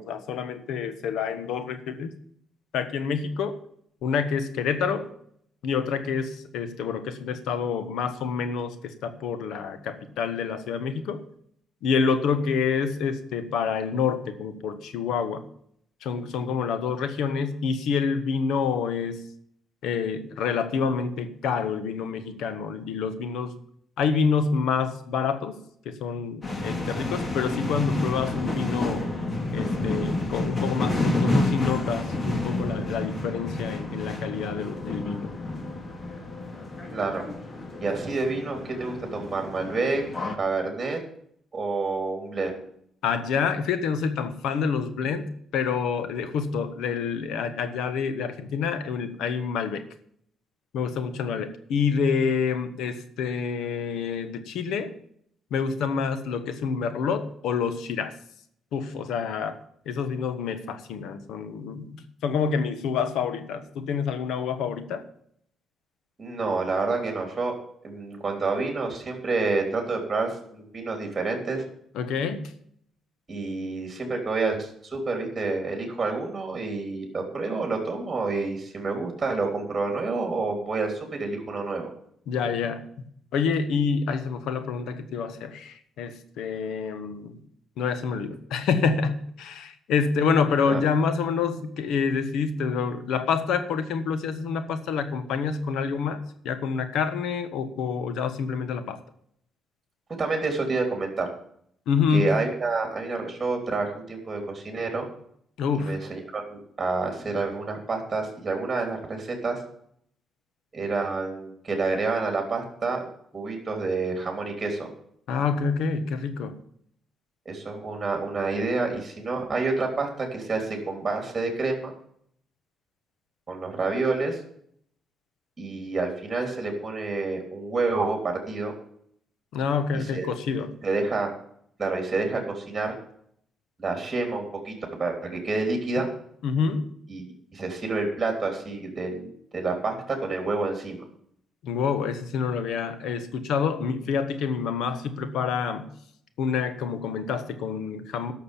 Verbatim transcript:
O sea, solamente se da en dos regiones aquí en México, una que es Querétaro y otra que es, este, bueno, que es un estado más o menos que está por la capital de la Ciudad de México, y el otro que es este, para el norte, como por Chihuahua. Son, son como las dos regiones, y sí el vino es eh, relativamente caro, el vino mexicano, y los vinos, hay vinos más baratos que son este, ricos, pero sí cuando pruebas un vino este, con un poco más costoso, sí notas un poco la, la diferencia en, en la calidad del, del vino. Claro. Y así de vino, ¿qué te gusta tomar? ¿Malbec, Cabernet o un blend? Allá, fíjate, no soy tan fan de los blend, pero de, justo del, allá de, de Argentina hay un Malbec. Me gusta mucho el Malbec. Y de, este, de Chile me gusta más lo que es un Merlot o los Shiraz. Uf, o sea, esos vinos me fascinan. Son, son como que mis uvas favoritas. ¿Tú tienes alguna uva favorita? No, la verdad que no. Yo, en cuanto a vinos, siempre trato de probar vinos diferentes. Ok. Y siempre que voy al súper, viste, elijo alguno y lo pruebo, lo tomo y si me gusta lo compro nuevo o voy al súper y elijo uno nuevo. Ya, ya. Oye, y ahí se me fue la pregunta que te iba a hacer. Este, no, ya se me olvidó. Este, bueno, pero ya más o menos eh, decidiste, ¿no? La pasta, por ejemplo, si haces una pasta, ¿la acompañas con algo más? ¿Ya con una carne o, o ya simplemente la pasta? Justamente eso te iba a comentar. Que hay Ujú. una, hay una, yo trabajé un tiempo de cocinero y me Uf. enseñaron a hacer algunas pastas y algunas de las recetas eran que le agregaban a la pasta cubitos de jamón y queso. Ah, ok, ok, qué rico. Eso es una, una idea. Y si no, hay otra pasta que se hace con base de crema, con los ravioles, y al final se le pone un huevo partido Ah, ok, y ok, se, cocido. se deja, claro, y se deja cocinar la yema un poquito para que quede líquida Ujú. y, y se sirve el plato así de, de la pasta con el huevo encima. Wow, ese sí no lo había escuchado. Mi- Fíjate que mi mamá sí prepara una, como comentaste, con jamón.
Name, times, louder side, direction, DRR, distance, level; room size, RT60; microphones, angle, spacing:
voice 1, 0.0-2.1 2.7-3.6 4.0-5.1 5.6-11.2 11.8-15.4 16.0-19.2 19.8-23.5 24.0-25.6 25.8-29.1 29.5-35.3 43.0-49.8 50.7-54.9 55.5-58.1 58.7-59.6 59.8-65.0 71.9-72.5 82.3-82.8 83.3-87.4 87.8-99.0 101.9-102.4 105.6-106.0 115.3-116.6 129.5-130.7 136.4-136.8 141.6-145.9 146.4-148.3, left 6 dB, 85° left, 10 dB, 1.3 m, -27 dB
sound 1, 26.4-40.4, left 2 dB, 30° left, 2.0 m, -30 dB
voice 2, 36.9-37.2 37.8-40.0 40.4-41.0 41.5-42.6 66.2-67.5 67.8-71.6 73.3-81.9 90.6-90.8 100.2-101.3 102.1-105.1 105.7-109.6 110.7-113.0 113.3-114.9 117.4-121.9 123.5-124.4 125.6-128.7 130.1-130.3 130.8-131.3 131.8-132.9 133.8-134.7 135.0-136.1 137.1-137.2 137.5-141.0, right 3 dB, 30° right, 3 dB, 3.5 m, -28 dB
11.5 x 6.5 x 8.5 m, 0.67 s
cardioid pair, 90°, 0 cm